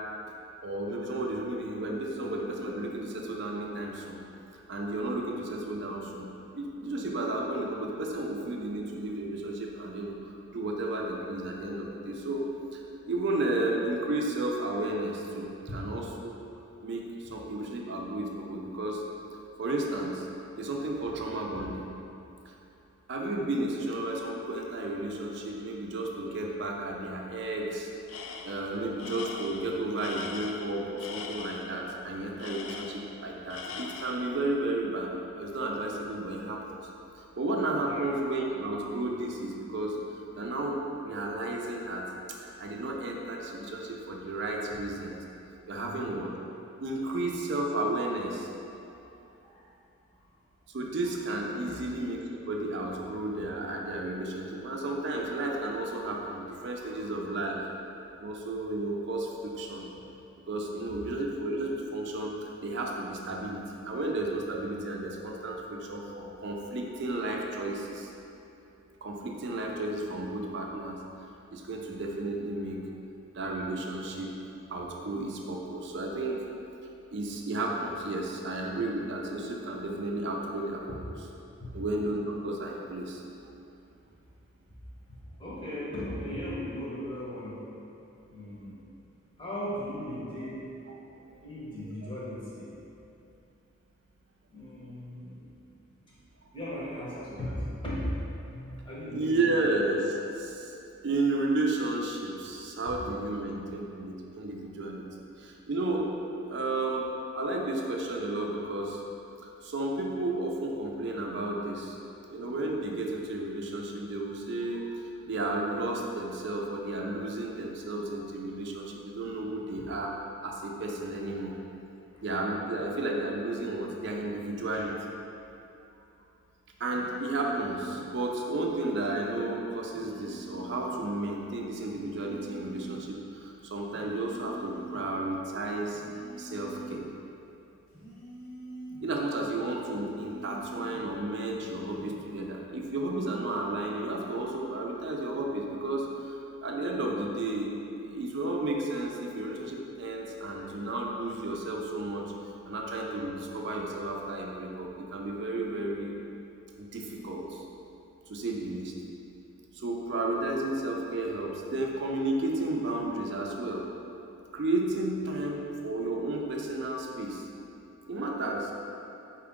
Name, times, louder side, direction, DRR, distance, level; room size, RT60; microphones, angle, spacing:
voice 1, 0.6-4.2 4.7-6.3 6.5-10.2 10.5-12.4 12.7-12.8 13.1-15.5 15.7-16.3 16.8-17.1 17.3-19.0 19.6-20.3 20.6-21.9 23.1-27.9 28.4-35.1 35.4-36.8 37.4-40.0 40.3-42.0 42.4-45.2 45.7-46.3 46.8-48.5 50.7-57.6 58.2-59.8 60.5-62.3 62.6-68.1 69.0-71.0 71.5-72.8 73.3-74.3 74.7-76.4 77.1-81.2 81.7-83.2 99.1-100.7 101.0-105.1 105.4-106.1 106.5-109.0 109.6-112.0 112.3-114.8 115.3-120.1 120.4-121.5 122.2-125.0 126.8-136.0 136.4-137.0 139.0-146.3 146.6-152.3 152.7-156.2 156.8-157.6 158.3-158.9 159.8-163.8 164.5-167.4 168.1-168.7, right 2 dB, 60° right, 0 dB, 0.5 m, -32 dB
Tools, 28.1-28.7 29.0-31.7 32.4-33.2 33.5-34.3, left 5 dB, 85° left, 0.3 m, -41 dB
voice 2, 45.7-46.2 49.0-49.7 50.1-50.2 51.6-51.8 52.9-53.0 56.8-57.1 81.6-81.7 85.3-87.6 88.2-88.8 89.4-90.7 91.4-92.7 94.5-95.5 96.5-98.1 98.5-99.7 122.1-122.2 124.7-124.8, equal, 25° left, -9 dB, 1.0 m, -38 dB
sound 1, 126.9-128.1 129.9-131.1 131.9-133.1 133.9-135.1 135.9-137.1 137.9-139.1 139.9-141.1 141.9-142.2, right 2 dB, 60° left, 1.5 m, -45 dB
4.8 x 2.9 x 3.5 m, 2.8 s
head